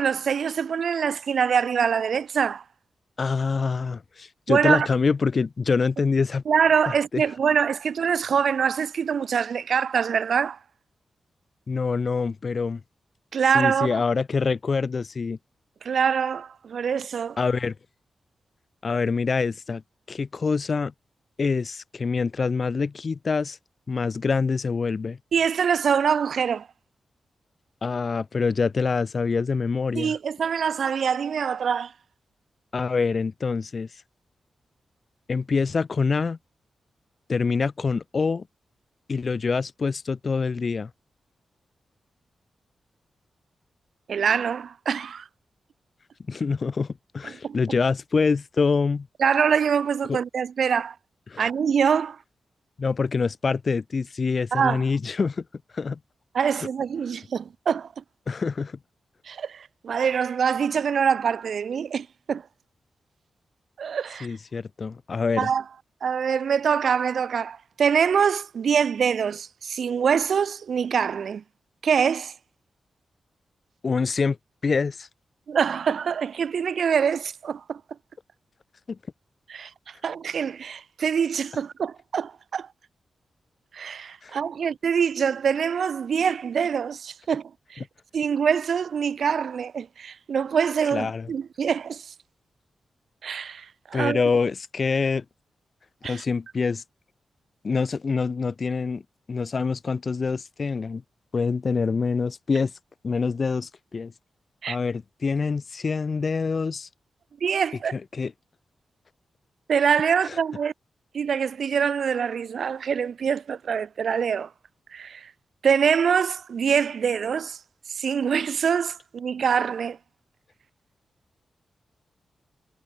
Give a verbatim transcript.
Los sellos se ponen en la esquina de arriba a la derecha. Ah, yo te Bueno, la cambio porque yo no entendí esa claro, es que, parte. bueno, es que tú eres joven, no has escrito muchas le- cartas, ¿verdad? No, no, pero sí, sí, Claro, ahora que recuerdo, sí. claro, por eso. A ver, a ver, mira esta. ¿Qué cosa es que mientras más le quitas, más grande se vuelve? Y esto lo sé, un agujero. Ah, pero ya te la sabías de Sí, memoria. esta me la sabía, dime otra. A ver, entonces, empieza con A, termina con O y lo llevas puesto todo el día. El ano. No, lo llevas puesto. Claro, lo llevo puesto todo co- el día, espera. Anillo. No, porque no es parte de ti, sí, es el Ah, anillo. ah, es el anillo. Vale, nos, no has dicho que no era parte de mí. Sí, cierto. A ver, A ver, me toca, me toca. Tenemos diez dedos, sin huesos ni carne. ¿Qué es? un cien pies. ¿Qué tiene que ver eso? Ángel, te he dicho, Ángel, te he dicho, tenemos diez dedos, sin huesos ni carne. No puede ser un Claro, cien pies. A ver, pero es que los cien pies no, sa- no, no tienen, no sabemos cuántos dedos tengan. Pueden tener menos pies, menos dedos que pies. A ver, tienen cien dedos diez. y que, que Te la leo otra vez. Quita que estoy llorando de la risa. Ángel, empieza otra vez, te la leo. Tenemos diez dedos, sin huesos ni carne.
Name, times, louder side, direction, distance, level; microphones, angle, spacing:
voice 1, 0.0-2.6 4.5-4.9 6.5-10.6 13.3-13.9 15.8-17.4 25.3-26.7 29.9-31.9 44.1-45.3 47.4-47.5 49.2-50.9 51.4-52.2 54.5-54.8 56.3-58.0 59.3-62.4 63.8-64.3 65.4-65.6 66.0-71.4 71.8-72.3 75.5-77.8 79.5-82.7 83.7-87.8 88.1-92.1 93.2-94.2 96.0-96.2 104.6-104.8 107.4-107.9 109.7-110.7 111.1-114.5 114.9-115.3 115.6-117.6 117.9-120.0, right 7 dB, 75° right, 0.8 m, -24 dB
voice 2, 3.2-6.4 6.9-7.2 11.7-12.8 13.5-15.4 17.4-17.8 18.8-19.8 20.1-20.9 21.4-23.6 23.9-25.2 27.8-30.1 32.7-33.9 35.3-36.4 37.3-38.5 39.1-40.9 46.3-49.1 50.1-50.2 51.3-51.4 52.8-55.4 55.7-56.0 58.3-58.8 64.2-65.5 73.8-74.4 74.6-75.1 78.9-79.0 84.2-84.4 90.9-91.3 93.9-95.2 96.0-96.8 97.6-99.0 99.3-101.0 101.3-102.7 103.0-104.1 104.7-106.9 107.9-108.3 110.3-110.4, left 4 dB, 50° left, 7.1 m, -25 dB
cardioid pair, 70°, 0 cm